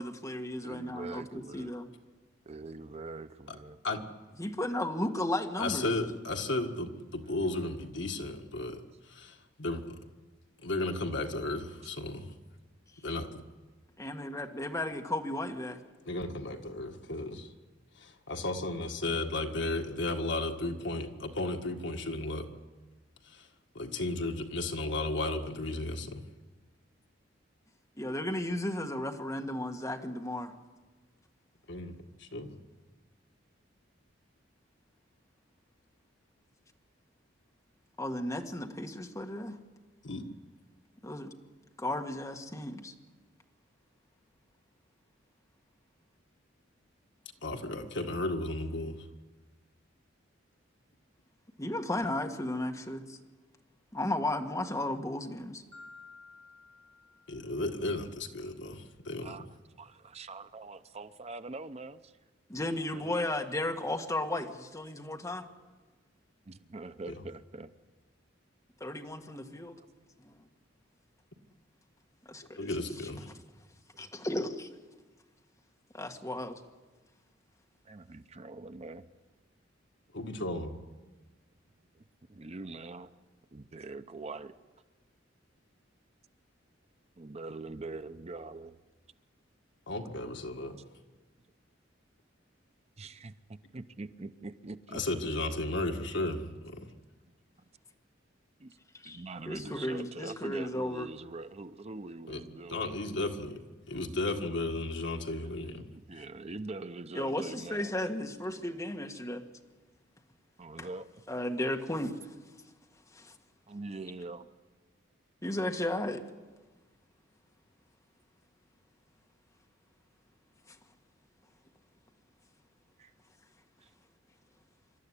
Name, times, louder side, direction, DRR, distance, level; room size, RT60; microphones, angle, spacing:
voice 1, 0.0-1.9 4.4-5.9 13.1-13.2 14.0-15.8 28.0-30.5 38.0-39.6 41.0-41.3 41.8-42.9 51.6-53.2 53.9-55.6 62.5-65.5 68.8-69.8 70.2-70.4 72.2-72.7 74.0-74.7 75.9-76.6 98.9-101.1 107.1-109.5 110.8-110.9 111.3-112.3 113.1-113.3 115.4-116.2 120.7-120.8, left 1 dB, 15° left, 3 dB, 1.7 m, -34 dB
voice 2, 0.5-1.7 2.5-3.8 59.2-59.5 59.7-62.1 62.9-63.1 66.5-67.7 69.5-70.1 73.9-74.1 77.8-79.1 81.9-83.1 83.5-84.5 87.2-88.8 93.0-95.3 98.6-98.8 99.0-103.0 105.7-107.9 110.6-111.1 113.7-114.5 123.0-123.1 123.8-123.9, right 3 dB, 35° right, 11 dB, 0.7 m, -44 dB
voice 3, 5.6-10.0 10.6-12.3 13.0-13.4 16.0-17.5 17.9-22.5 23.2-23.5 23.7-26.2 31.7-32.6 40.0-40.2 47.4-49.1 57.3-59.4 67.1-67.2 72.6-73.3 80.1-80.7 89.9-90.8 94.9-96.9 102.3-102.4 102.7-103.6 103.9-105.9, left 2 dB, 65° left, 4 dB, 1.8 m, -34 dB
Marimba xylophone, 55.7-57.9, left 3 dB, 60° right, 2.5 m, -54 dB
26.5 x 13.0 x 9.9 m, 1.3 s
head